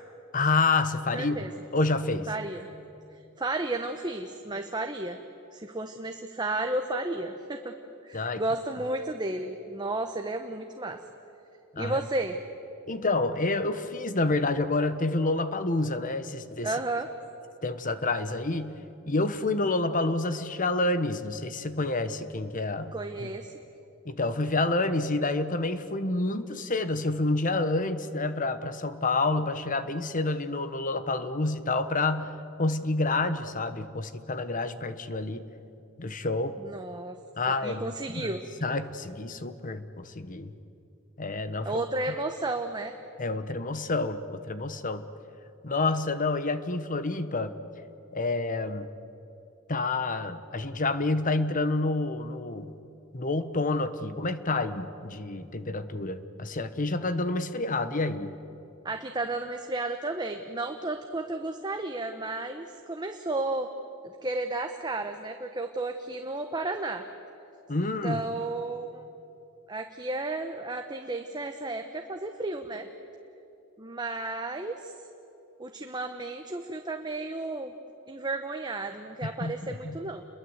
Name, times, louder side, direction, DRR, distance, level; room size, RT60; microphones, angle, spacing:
voice 1, 0.3-1.4 1.7-2.3 8.1-8.4 11.7-12.0 12.9-16.7 17.6-18.8 19.1-22.9 23.2-23.3 24.0-32.3 32.6-35.5 36.0-36.6 37.4-38.3 38.6-40.5 41.2-41.8 43.2-45.0 45.6-47.5 48.1-48.9 49.7-52.7 53.1-58.3 67.7-68.2 79.2-80.0, left 2 dB, 40° left, 11 dB, 1.2 m, -28 dB
voice 2, 1.1-1.5 2.3-2.7 3.4-5.2 5.5-7.7 8.0-11.0 11.8-12.4 16.6-17.1 22.9-23.5 36.6-37.2 37.5-38.4 41.6-42.9 58.8-63.7 64.0-67.1 67.8-69.0 69.7-72.9 73.8-74.9 75.6-77.7 78.1-80.2, right 2 dB, 20° right, 5 dB, 1.1 m, -33 dB
29.5 x 22.0 x 8.1 m, 2.8 s
head